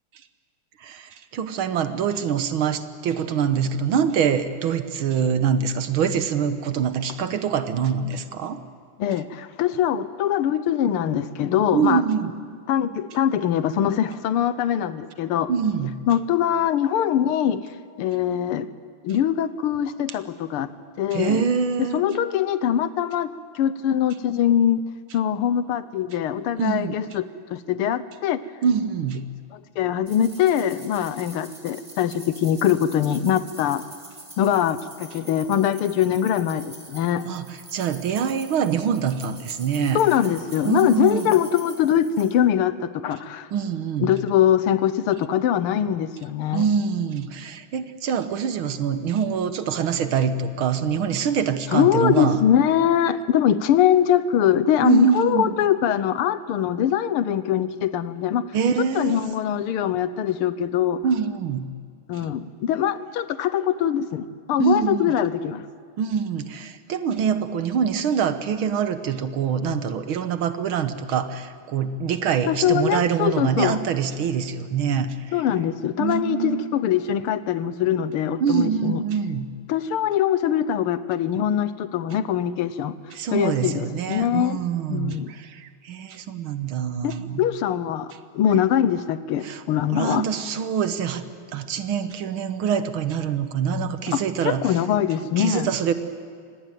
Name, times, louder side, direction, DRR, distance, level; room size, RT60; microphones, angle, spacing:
voice 1, 0.8-8.6 11.7-12.4 15.5-16.0 21.1-22.0 26.6-27.0 28.6-29.2 37.3-40.0 40.6-41.3 43.5-44.1 46.5-52.4 54.8-55.5 58.5-59.3 61.0-61.7 62.1-62.4 64.6-65.1 66.0-75.1 76.0-76.6 78.4-79.5 83.1-87.4 89.4-89.6 89.9-94.8 95.4-95.9, right 7 dB, 70° right, 10 dB, 1.9 m, -24 dB
voice 2, 9.0-12.0 12.7-15.5 16.1-17.6 18.0-18.7 19.0-20.7 21.0-21.4 21.9-24.8 25.1-28.4 29.5-33.9 34.4-37.2 40.0-43.5 44.0-46.7 51.7-58.4 59.0-61.0 62.1-65.6 72.5-73.8 75.3-79.0 79.7-83.0 83.3-84.6 84.9-85.3 87.0-90.2 94.1-95.7, left 10 dB, 80° left, 14 dB, 1.8 m, -22 dB
sound 1, 30.1-42.3, right 2 dB, 30° right, 4.3 m, -45 dB
25.0 x 19.0 x 9.2 m, 2.2 s
omnidirectional pair, 2.4 m